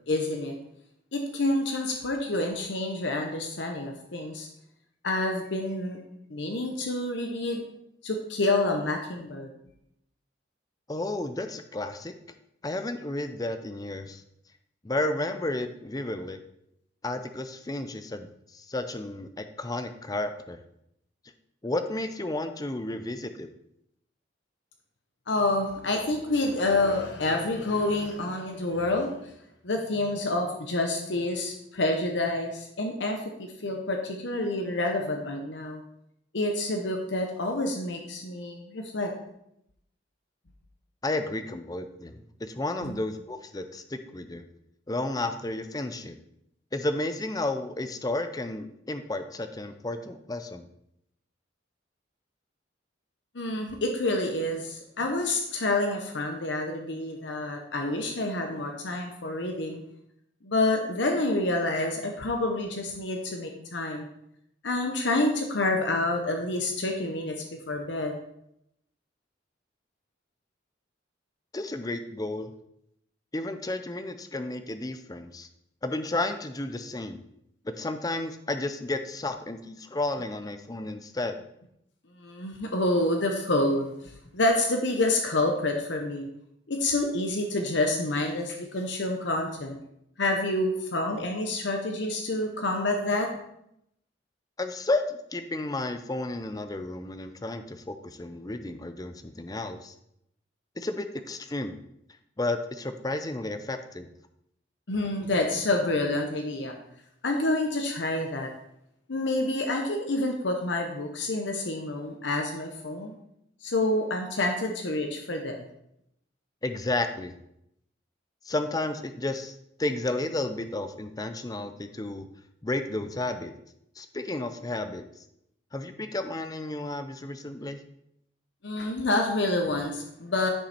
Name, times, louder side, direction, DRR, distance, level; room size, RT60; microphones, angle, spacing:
voice 1, 0.1-0.5 1.1-4.5 5.0-6.0 6.3-7.6 8.0-9.5 25.3-29.2 29.6-35.8 36.3-39.1 42.8-42.9 53.3-59.8 60.4-64.1 64.6-67.4 67.7-68.1 82.2-86.3 86.7-89.8 90.2-93.3 104.9-106.8 107.2-108.5 109.1-113.2 113.6-115.6 128.6-130.5, left 2 dB, 65° left, 3 dB, 0.9 m, -28 dB
voice 2, 10.9-12.1 12.6-14.2 14.8-16.4 17.0-20.6 21.6-23.5 41.0-44.4 44.9-46.2 46.7-50.7 71.5-72.5 73.3-75.5 75.8-77.2 77.8-81.4 94.6-99.9 100.8-101.8 102.4-104.1 116.6-117.3 118.4-122.3 122.6-123.5 124.0-125.2 125.7-127.8, left 2 dB, 20° left, 9 dB, 0.6 m, -32 dB
10.0 x 5.6 x 4.3 m, 0.78 s
head